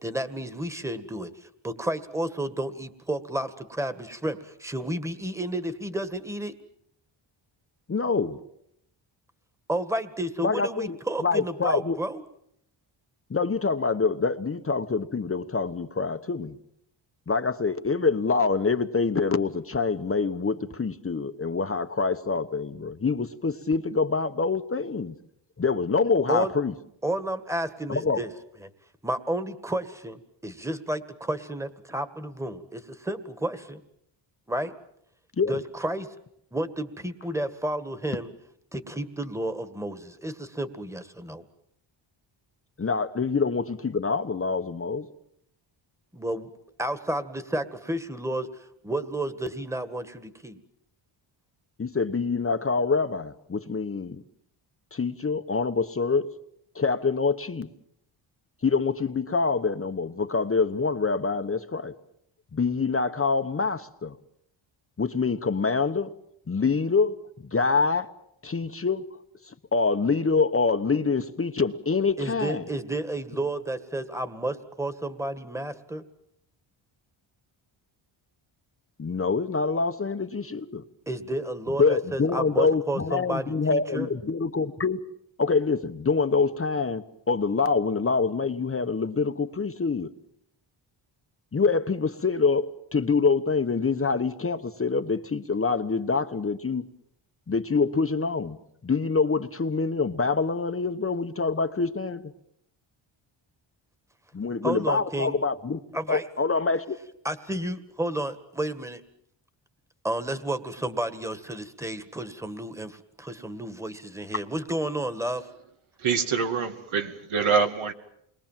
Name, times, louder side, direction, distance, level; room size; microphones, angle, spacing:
voice 1, 0.0-6.5 9.7-12.2 26.3-26.5 27.0-28.3 28.6-28.7 29.0-33.8 34.5-34.8 35.5-36.1 36.5-38.3 38.7-41.4 46.1-46.5 46.8-50.6 72.2-76.0 81.1-84.1 104.6-105.4 105.9-106.3 107.2-109.0 110.0-115.5, right 1 dB, 5° right, 1.9 m, -31 dB
voice 2, 7.9-8.4 10.4-12.0 13.3-16.6 17.3-25.1 25.6-26.7 27.9-28.2 35.4-35.5 42.8-45.1 51.8-54.2 54.9-56.3 56.7-57.7 58.6-61.9 62.5-64.2 65.0-66.1 66.5-67.1 67.4-68.1 68.4-69.0 69.5-72.6 79.0-80.8 81.8-85.0 85.4-90.1 91.5-96.8 97.5-98.6 98.8-102.3 104.3-105.8 106.1-107.0, left 4 dB, 25° left, 1.1 m, -25 dB
voice 3, 116.0-117.9, right 5 dB, 70° right, 2.5 m, -25 dB
29.0 x 22.5 x 7.5 m
cardioid pair, 105°, 50 cm